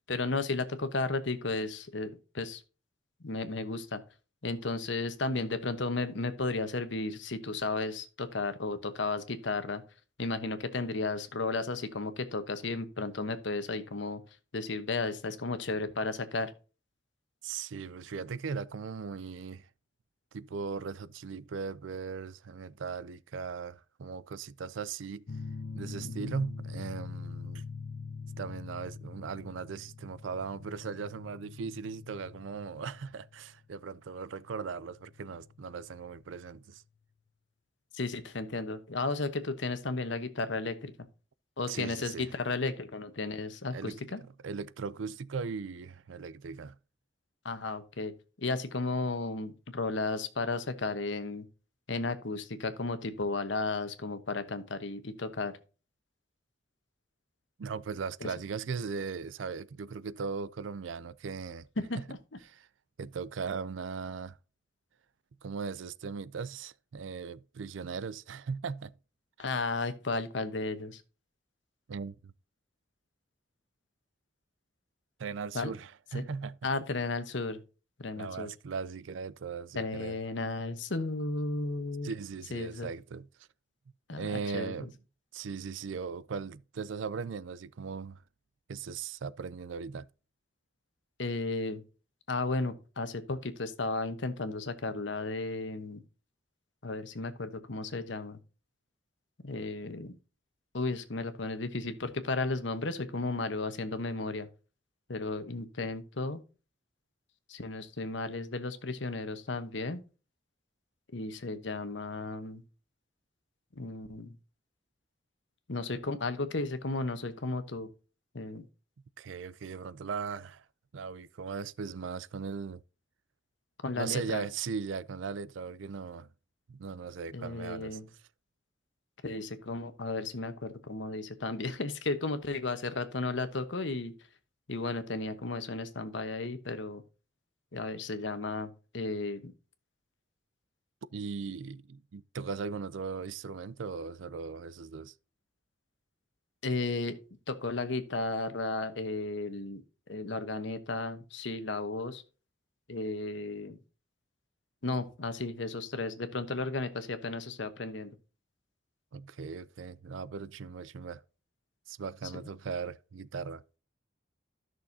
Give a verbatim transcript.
Pero no, sí la toco cada ratico, es, eh, pues me, me gusta. Entonces también de pronto me, me podría servir si tú sabes tocar o tocabas guitarra. Me imagino que tendrías rolas así como que tocas y de pronto me puedes ahí como decir, vea, esta es como chévere para sacar. Sí, pues fíjate que era como muy tipo Red Hot Chili Peppers, Metallica, como cositas así de ese estilo. Em, también a veces, un- algunas de System of a Down, pero esas ya son más difíciles y toca como de pronto recordarlas porque no, no las tengo muy presentes. Sí, sí, te entiendo. Ah, o sea que tú tienes también la guitarra eléctrica. O Sí, tienes sí, es sí. guitarra eléctrica, ¿no tienes Elec- acústica? Electroacústica y eléctrica. Ajá, ok. Y así como rolas para sacar en, en acústica, como tipo baladas, como para cantar y, y tocar. No, pues las Es- clásicas que se sabe, yo creo que todo colombiano que, que toca una, como de esos temitas, eh, prisioneros. Ay, ¿cuál, cuál de ellos? Eh, Tren al sur, ¿Cuál? Sí. Ah, Tren al Sur. Tren la al más Sur. clásica de todas, yo creo. Tren al Sur. Sí, sí, sí, Sí, sí. exacto. Ah, Eh, chévere. sí, sí, sí, o cuál te estás aprendiendo, así como que estés aprendiendo ahorita. Eh, ah, bueno, hace poquito estaba intentando sacarla de, a ver si me acuerdo cómo se llama. Eh, uy, es que me la pones difícil porque para los nombres soy como Mario haciendo memoria, pero intento, si no estoy mal, es de los prisioneros también y se llama, mm, no soy como, algo que dice como no soy como tú. eh, Ok, ok, de pronto la, la ubico más después más con el, con la no sé, ya, letra, sí, ya con la letra, porque no, no, no sé de cuál me hablas. eh, que dice como, a ver si me acuerdo cómo dice también. Es que como te digo, hace rato no la toco y, y bueno, tenía como eso en stand-by ahí, pero a ver, se llama, eh, ¿Y, y tocas algún otro instrumento o solo esos dos? eh, toco la guitarra, el, el- la organeta, sí, la voz. eh, no, así, esos tres. De pronto la organeta sí apenas estoy aprendiendo. Ok, ok, no, pero chimba, chimba. Es bacano Sí. tocar guitarra.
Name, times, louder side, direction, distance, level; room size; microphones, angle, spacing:
voice 1, 0.1-2.6 3.2-4.0 4.4-9.8 10.2-14.2 14.5-16.5 26.2-26.3 37.9-40.9 41.6-44.2 47.4-48.1 48.4-51.5 51.9-55.5 58.2-58.3 61.8-62.2 69.4-71.0 75.5-75.7 76.1-76.2 76.6-77.6 78.0-78.5 79.7-82.1 82.5-82.9 84.1-84.7 91.2-91.8 92.3-96.0 96.8-98.4 99.4-100.2 100.7-104.5 105.1-106.4 107.5-110.0 111.1-112.6 113.8-114.3 115.7-117.9 118.3-118.7 123.8-124.4 127.3-128.1 129.2-134.1 134.7-137.0 137.7-139.5 146.6-147.2 147.5-149.8 150.1-152.2 152.9-153.8 154.8-158.1, left 3 dB, 75° left, 1.1 m, -34 dB
voice 2, 17.4-19.7 20.3-25.2 25.7-27.6 28.4-36.8 41.7-42.3 43.7-46.8 57.6-61.7 62.5-62.7 63.0-64.4 65.4-68.9 71.9-72.3 75.2-76.7 78.2-80.2 82.0-83.3 84.2-84.9 85.3-88.2 88.7-90.1 119.2-120.6 120.9-122.8 124.0-126.3 126.7-128.0 141.1-145.1 159.1-161.2 161.9-163.6, right 5 dB, 80° right, 0.4 m, -38 dB
sound 1, 25.3-36.5, left 4 dB, 55° left, 0.6 m, -44 dB
13.5 x 6.3 x 2.8 m
head